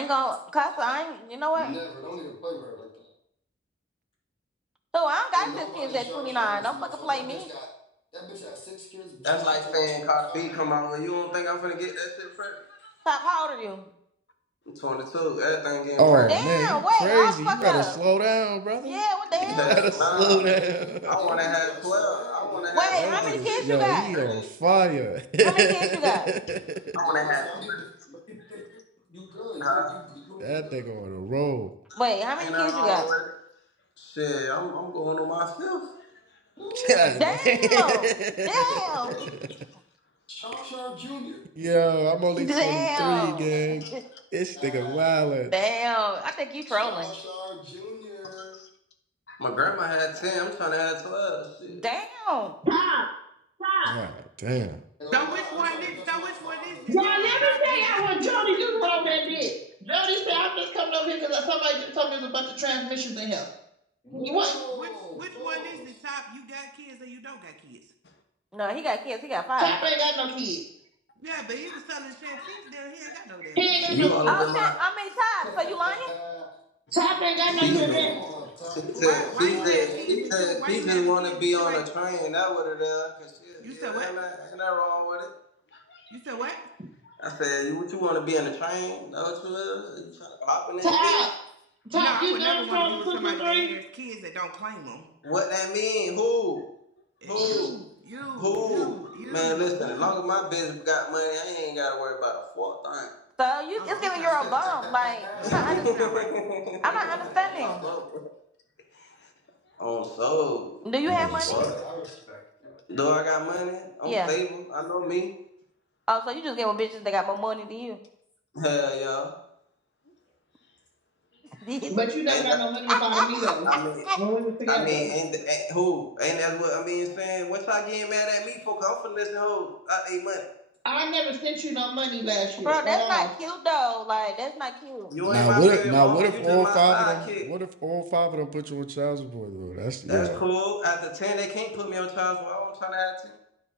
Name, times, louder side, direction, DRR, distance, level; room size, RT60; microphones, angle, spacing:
voice 1, 0.0-1.8 4.9-6.7 7.0-7.5 13.1-13.9 16.3-18.0 18.8-19.7 22.7-24.2 25.4-26.3 32.0-33.0 37.2-38.0 38.5-39.1 42.4-43.5 43.9-44.0 45.5-47.1 51.7-52.5 68.5-69.7 74.3-76.1 103.4-105.2 105.5-105.8 106.8-107.8 110.8-111.6 114.1-114.3 116.1-118.0 121.6-122.0 122.9-123.5 124.1-124.2 132.7-135.1, equal, 5° right, 5 dB, 0.7 m, -27 dB
voice 2, 1.5-3.1 5.3-7.7 8.1-9.8 10.3-10.6 19.3-22.8 27.0-28.8 29.1-30.8 36.6-37.0 37.2-38.1 39.0-39.4 40.3-41.4 43.0-43.1 44.5-45.0 46.0-46.1 46.7-48.6 55.0-56.9 64.0-65.8 75.4-76.5 78.0-80.3 92.3-93.4 104.4-104.5 104.8-105.8 107.0-107.3 107.8-107.9 111.1-112.7, left 1 dB, 30° left, -4 dB, 2.5 m, -38 dB
voice 3, 9.2-12.9 14.7-16.3 19.5-20.5 21.1-23.6 24.1-24.5 26.2-26.3 26.9-27.4 27.7-27.8 29.6-29.9 32.3-33.3 34.0-35.9 49.3-51.8 71.7-71.8 72.3-72.6 73.0-73.1 73.9-74.7 77.5-78.0 78.7-85.3 85.9-86.2 87.2-91.2 95.2-96.7 97.2-97.8 98.4-103.1 105.4-108.0 109.8-110.8 111.5-111.8 112.6-115.3 118.5-119.4 122.3-122.6 123.6-124.0 124.7-130.5 135.1-137.5 140.1-143.4, left 2 dB, 70° left, 6 dB, 1.2 m, -27 dB
voice 4, 16.0-19.0 19.7-21.1 22.9-26.8 30.4-31.7 36.8-38.8 41.6-43.8 44.3-45.5 53.9-54.1 54.4-54.7 111.1-111.5 135.3-140.4, right 3 dB, 45° right, 12 dB, 0.5 m, -24 dB
voice 5, 52.6-53.1 53.6-53.9 56.9-59.5 59.8-63.5 64.1-64.6 69.6-70.6 73.6-74.3 76.9-78.1 90.8-91.3 91.9-93.7 97.4-97.7 121.9-123.7 124.2-125.1 130.8-133.3, right 2 dB, 30° right, 1 dB, 1.4 m, -25 dB
voice 6, 55.1-59.5 64.7-64.9 65.1-67.8 71.2-73.8 77.5-78.2 78.9-81.8 83.6-84.1 86.1-86.6 91.9-95.1 97.2-100.2 103.8-104.3 105.3-106.3, right 4 dB, 75° right, 6 dB, 1.1 m, -35 dB
10.0 x 4.6 x 5.4 m, 0.72 s
head